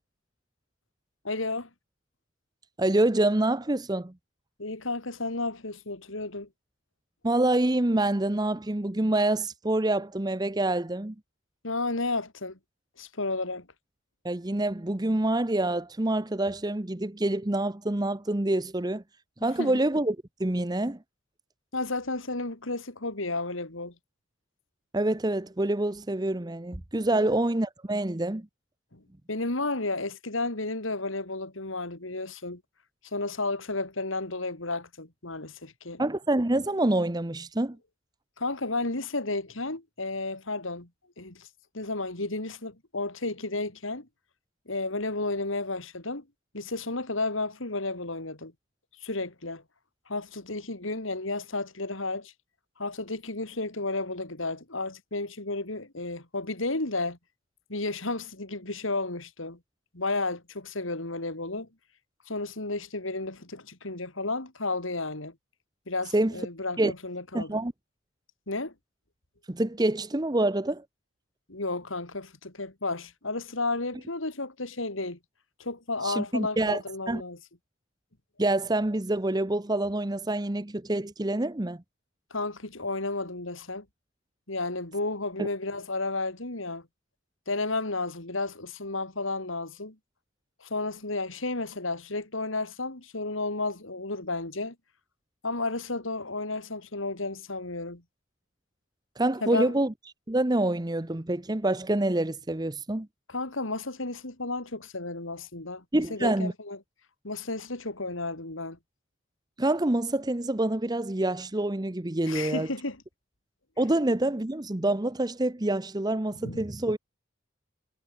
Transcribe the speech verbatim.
Alo. Alo canım ne yapıyorsun? İyi kanka, sen ne yapıyorsun? Oturuyordum. Vallahi iyiyim ben de ne yapayım? Bugün bayağı spor yaptım eve geldim. Aa, ne yaptın spor olarak? Ya yine bugün var ya tüm arkadaşlarım gidip gelip ne yaptın ne yaptın diye soruyor. Kanka voleybola gittim yine. Ha, zaten senin bu klasik hobi ya, voleybol. Evet evet voleybolu seviyorum yani. Güzel oynadım eldim. Benim var ya, eskiden benim de voleybol hobim vardı, biliyorsun. Sonra sağlık sebeplerinden dolayı bıraktım maalesef ki. Kanka sen ne zaman oynamıştın? Kanka ben lisedeyken eee, pardon eee, ne zaman, yedinci sınıf orta ikideyken eee, voleybol oynamaya başladım. Lise sonuna kadar ben full voleybol oynadım. Sürekli. Haftada iki gün, yani yaz tatilleri hariç, haftada iki gün sürekli voleybola giderdik. Artık benim için böyle bir eee, hobi değil de bir yaşam stili gibi bir şey olmuştu. Bayağı çok seviyordum voleybolu. Sonrasında işte belimde fıtık çıkınca falan kaldı yani. Biraz Senin eee, fıtık bırakmak geçti zorunda kaldım. mi? Ne? Fıtık geçti mi bu arada? Yok kanka, fıtık hep var. Ara sıra ağrı yapıyor da çok da şey değil. Çok fa- ağır Şimdi falan kaldırmam gelsen, lazım. gelsen bizle voleybol falan oynasan yine kötü etkilenir mi? Kanka hiç oynamadım desem. Yani bu hobime biraz ara verdim ya. Denemem lazım. Biraz ısınmam falan lazım. Sonrasında yani şey, mesela sürekli oynarsam sorun olmaz olur bence. Ama ara sıra da oynarsam sorun olacağını sanmıyorum. Kanka Ya ben voleybol dışında ne oynuyordun peki? Başka neleri seviyorsun? kanka masa tenisini falan çok severim aslında. Cidden Lisedeyken mi? falan masa tenisi de çok oynardım ben. Kanka masa tenisi bana biraz yaşlı oyunu gibi geliyor ya. O da neden biliyor musun? Damlataş'ta hep yaşlılar masa tenisi oynuyor.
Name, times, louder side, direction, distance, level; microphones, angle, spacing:
voice 1, 1.2-1.7 4.6-6.5 11.6-12.6 13.0-13.7 19.6-19.8 21.7-23.9 28.9-29.0 29.3-32.6 33.0-36.0 38.4-40.9 41.2-41.5 41.7-44.1 44.7-46.3 46.5-48.5 49.0-49.6 50.1-52.3 52.8-57.2 57.7-59.6 59.9-61.7 62.3-65.3 65.9-67.6 68.5-68.7 71.5-75.2 75.6-77.4 82.3-83.9 84.5-86.9 87.5-90.0 90.6-94.8 95.4-98.0 99.4-99.7 103.3-105.8 106.1-106.8 107.2-108.8 112.3-113.0 116.4-116.6, left 2 dB, 85° left, 4.0 m, -32 dB
voice 2, 2.8-4.1 7.2-11.1 14.2-19.0 19.4-21.0 24.9-28.5 36.0-37.8 66.1-66.3 66.8-66.9 67.3-67.7 69.5-70.8 76.0-76.8 77.1-77.2 78.4-81.8 85.4-85.5 99.2-99.9 100.3-103.1 105.9-106.5 109.6-112.7 113.8-117.0, right 1 dB, 20° right, 0.8 m, -26 dB
head